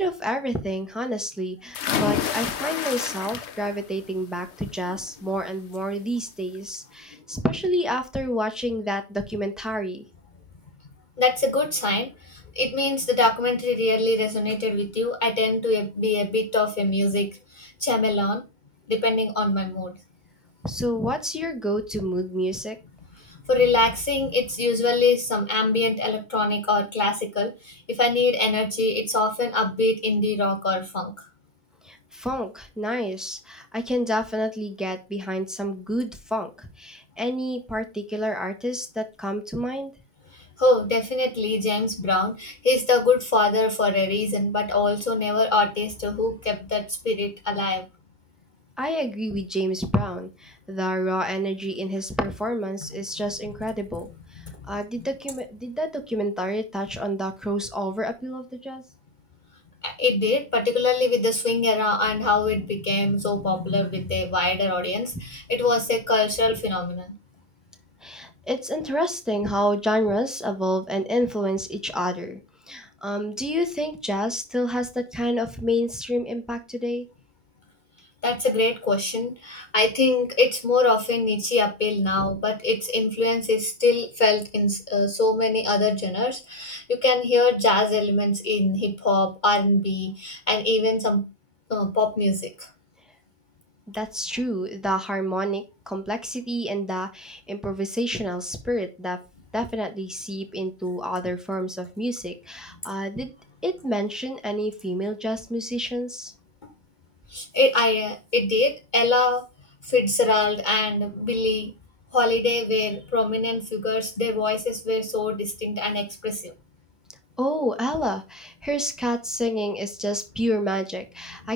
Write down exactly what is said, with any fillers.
Of everything, honestly, but I find myself gravitating back to jazz more and more these days, especially after watching that documentary. That's a good sign. It means the documentary really resonated with you. I tend to a- be a bit of a music chameleon, depending on my mood. So, what's your go to mood music? For relaxing, it's usually some ambient electronic or classical. If I need energy, it's often upbeat indie rock or funk. Funk, nice. I can definitely get behind some good funk. Any particular artists that come to mind? Oh, definitely James Brown. He's the good father for a reason, but also never artist who kept that spirit alive. I agree with James Brown. The raw energy in his performance is just incredible. Uh, did, docu- did that documentary touch on the crossover appeal of the jazz? It did, particularly with the swing era and how it became so popular with a wider audience. It was a cultural phenomenon. It's interesting how genres evolve and influence each other. Um, do you think jazz still has that kind of mainstream impact today? That's a great question. I think it's more of a niche appeal now, but its influence is still felt in uh, so many other genres. You can hear jazz elements in hip hop, R and B, and B, and even some uh, pop music. That's true. The harmonic complexity and the improvisational spirit that definitely seep into other forms of music. Uh, did it mention any female jazz musicians? It, I, uh, it did. Ella Fitzgerald and Billie Holiday were prominent figures. Their voices were so distinct and expressive. Oh, Ella, her scat singing is just pure magic. I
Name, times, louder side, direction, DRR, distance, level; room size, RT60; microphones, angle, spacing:
voice 1, 0.0-10.0 20.6-22.8 31.8-39.9 48.8-54.1 54.7-58.8 68.0-72.4 72.7-77.0 93.9-99.2 99.5-103.3 103.6-106.3 117.4-121.5, equal, ahead, 5 dB, 1.6 m, -28 dB
sound 1, 1.7-3.8 4.2-4.7 6.1-6.2 6.5-6.6, left 8 dB, 80° left, 1.1 m, -28 dB
voice 2, 11.2-18.4 18.9-20.0 23.3-31.1 40.3-47.9 52.8-52.9 59.8-67.1 78.2-91.2 91.7-92.7 107.3-109.4 109.8-111.7 112.1-116.5, left 2 dB, 45° left, 6 dB, 1.1 m, -23 dB
11.0 x 4.2 x 4.9 m, 0.27 s
omnidirectional pair, 1.1 m